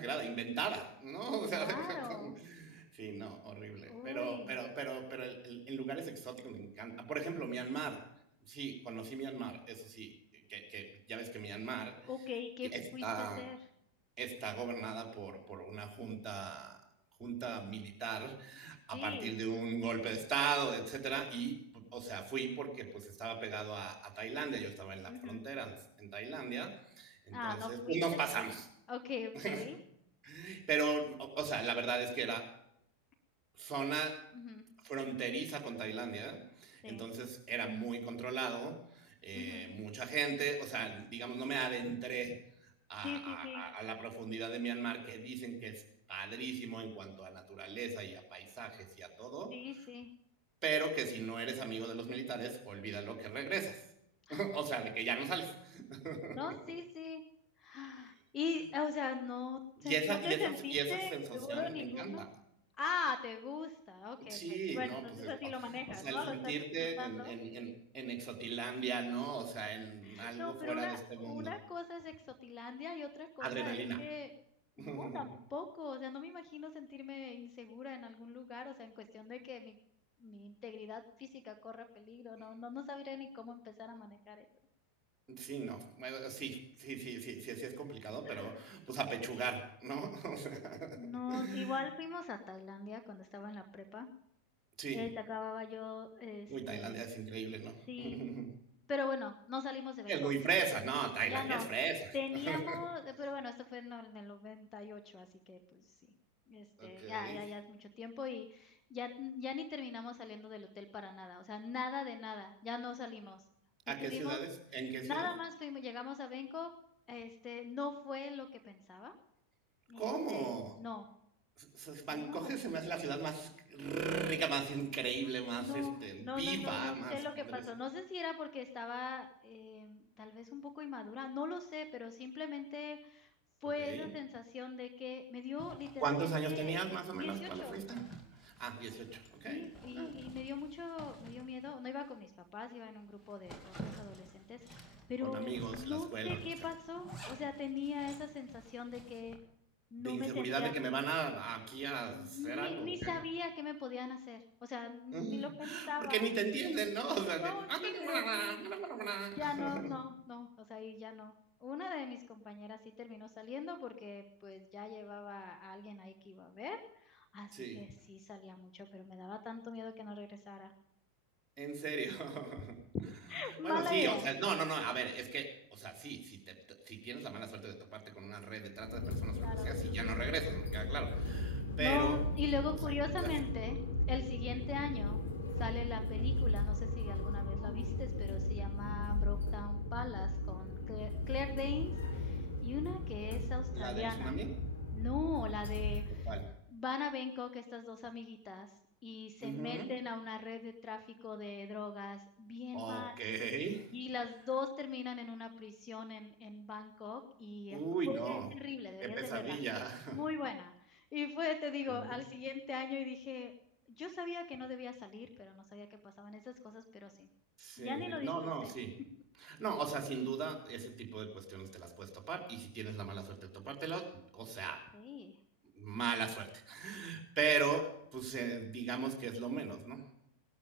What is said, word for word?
creada, inventada, ¿no? O sea, Claro. sí, no, horrible. Pero Uy. pero pero pero el el en lugares exóticos me encanta. Por ejemplo, Myanmar. Sí, conocí Myanmar, eso sí, que que ya ves que Myanmar Okey, ¿qué fuiste a hacer? está está gobernada por por una junta junta militar a partir Sí. de un golpe de estado, etcétera. Y, o sea, fui porque, pues, estaba pegado a a Tailandia, yo estaba en la Ujú. frontera en Tailandia, Ah, no entonces, pues, nos fuiste pasamos. okey, okey. Pero, o o sea, la verdad es que era zona Ujú. fronteriza con Tailandia, Sí. entonces era muy controlado, eh, Ujú. mucha gente, o sea, digamos, no me adentré Sí, sí, a a a sí. a la profundidad de Myanmar, que dicen que es padrísimo en cuanto a naturaleza y a paisajes y a todo, Sí, sí. pero que si no eres amigo de los militares, olvídalo que regresas. O sea, de que ya no sales. No, sí, sí. Y, o sea, ¿no Y se no esa y te esa y esa sentiste seguro sensación en me ninguno? encanta. Ah, ¿te gusta? Okey, okey. Sí, Bueno, no, pues, entonces es así o lo o manejas, sea, el ¿no? Lo estás sentirte en disfrutando. en en en Exotilandia, ¿no? O sea, en algo No, pero fuera de una este una mundo. cosa es Exotilandia y otra cosa es Adrenalina. que no, tampoco, o sea, no me imagino sentirme insegura en algún lugar, o sea, en cuestión de que mi mi integridad física corre peligro, no no no sabría ni cómo empezar a manejar eso. Sí, no, bueno, sí, sí, sí, sí, sí, sí es complicado, pero, pues, a pechugar, ¿no? O sea. No, igual fuimos a Tailandia cuando estaba en la prepa, eh, te Sí. acababa yo, Uy, Tailandia este es increíble, ¿no? sí, pero bueno, no salimos de Es muy Bangkok. fresa, no, Ya Tailandia es no. fresa. Teníamos pero bueno, esto fue en el en el noventa y ocho, así que, pues sí, este, ya ya ya Okey. es mucho tiempo y ya ya ni terminamos saliendo del hotel para nada, o sea, nada de nada, ya no salimos. ¿A qué Estuvimos ciudades? ¿En qué nada ciudad? más fuimos llegamos a Bangkok, este, no fue lo que pensaba, este, ¿Cómo? no. S s Bangkok No. se me hace la ciudad más rica, más increíble, más, No, este, no, no, no, viva, no sé más lo que pasó. No sé si era porque estaba, eh, tal vez un poco inmadura, no lo sé, pero simplemente fue esa Okey. sensación de que me dio ¿Cuántos años literalmente tenías más o menos cuando dieciocho. fuiste? Ah, dieciocho, okey. Sí, Ah. y y me dio mucho me dio miedo, no iba con mis papás, iba en un grupo de otros adolescentes, Con pero amigos, la no escuela, sé lo que qué sea. pasó, o sea, tenía esa sensación de que De no me inseguridad de sentía que me van a aquí a hacer Ni algo, ¿o ni qué? sabía qué me podían hacer, o sea, ni lo Ujú. pensaba. Porque ni te entienden, ¿no? O sea, de No, sí, pero ya no, no, no, o sea, y ya no. Una de mis compañeras sí terminó saliendo porque, pues, ya llevaba a alguien ahí que iba a ver, así que Sí. sí salía mucho, pero me daba tanto miedo que no regresara. ¿En serio? Bueno, Mala sí, o idea. sea, no, no, no, a ver, es que, o sea, sí, si te si tienes la mala suerte de toparte con una red de trata de personas o lo que sea, Claro. sí, ya no regresas, me queda claro. No, Pero, y luego o sea, las curiosamente, el siguiente año sale la película, no sé si alguna vez la vistes, pero se llama Brokedown Palace con Cla Claire Danes y una que es ¿La del australiana. tsunami? No, la de ¿O cuál? van a Bangkok estas dos amiguitas y se meten Ujú. a una red de tráfico de drogas bien mal, Okey. y las dos terminan en una prisión en en Bangkok y Uy, fue no, terrible, qué deberías de verla, pesadilla. muy buena. Y fue, te digo, al Ujú. siguiente año y dije: "Yo sabía que no debía salir", pero no sabía que pasaban esas cosas, pero sí, ya Sí, ni lo sí. No, no, disfruté. sí. No, o sea, sin duda, ese tipo de cuestiones te las puedes topar, y si tienes la mala suerte de topártelo, o sea, Sí. mala suerte. Pero, pues, eh, digamos que es lo menos, ¿no?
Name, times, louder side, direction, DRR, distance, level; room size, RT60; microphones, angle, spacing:
voice 1, 0.0-8.0 8.5-10.1 10.5-12.1 12.7-13.5 14.2-16.8 17.2-26.7 27.0-28.6 29.3-29.6 30.2-32.5 33.6-34.2 34.8-42.4 42.9-45.8 46.1-49.9 50.6-53.8 54.3-56.5 59.8-62.3 64.3-65.5 66.0-71.5 73.4-74.0 74.8-75.3 85.3-91.0 91.3-91.8 94.8-95.0 96.5-98.5 100.1-102.8 106.8-107.4 113.9-115.3 120.0-120.7 121.6-127.6 133.8-134.1 136.0-138.0 138.4-139.6 139.9-140.2 145.2-146.4 150.0-153.2 155.1-160.0 167.5-167.8 171.6-172.8 173.6-182.2 183.2-183.3 186.0-186.3 193.7-194.5 196.2-196.5 199.4-199.9 202.7-203.9 207.7-208.5 209.0-210.2 211.9-212.2 217.6-218.9 219.4-224.8 225.8-230.0, right 6 dB, 25° right, 3 dB, 4.1 m, -39 dB
voice 2, 1.4-2.4 3.9-4.6 12.0-13.6 18.9-19.4 25.1-25.4 27.3-28.0 28.4-28.5 28.9-29.8 34.3-34.7 36.8-37.0 39.3-39.7 43.0-43.6 49.5-50.1 54.3-54.5 56.3-57.2 57.6-62.3 62.8-66.7 67.0-67.3 70.0-74.3 74.8-79.7 80.2-84.4 88.2-88.6 91.0-94.1 94.9-97.0 97.9-98.2 98.9-100.3 101.3-101.7 102.1-105.8 106.5-113.4 114.0-114.4 115.0-116.7 117.1-119.1 119.9-121.1 122.1-122.5 125.6-133.3 133.6-136.8 137.2-137.8 139.5-149.4 149.9-150.7 152.1-156.3 157.3-158.6 159.4-161.3 161.6-167.5 167.7-170.7 173.3-174.3 179.3-179.7 181.8-183.8 184.1-185.2 185.6-194.3 194.9-196.3 196.7-198.7 199.0-203.1 203.9-207.8 208.1-209.6 210.1-213.5 214.0-217.3 217.8-218.7 224.9-225.3, left 5 dB, 25° left, 6 dB, 1.3 m, -42 dB
Zipper (clothing), 135.6-142.2 142.6-142.7 143.1-149.4, right 2 dB, 5° left, 3.0 m, -52 dB
sound 1, 178.8-196.4, left 2 dB, 70° left, 3.0 m, -36 dB
18.5 x 12.0 x 5.2 m, 0.73 s
figure-of-eight pair, 90°, 0 cm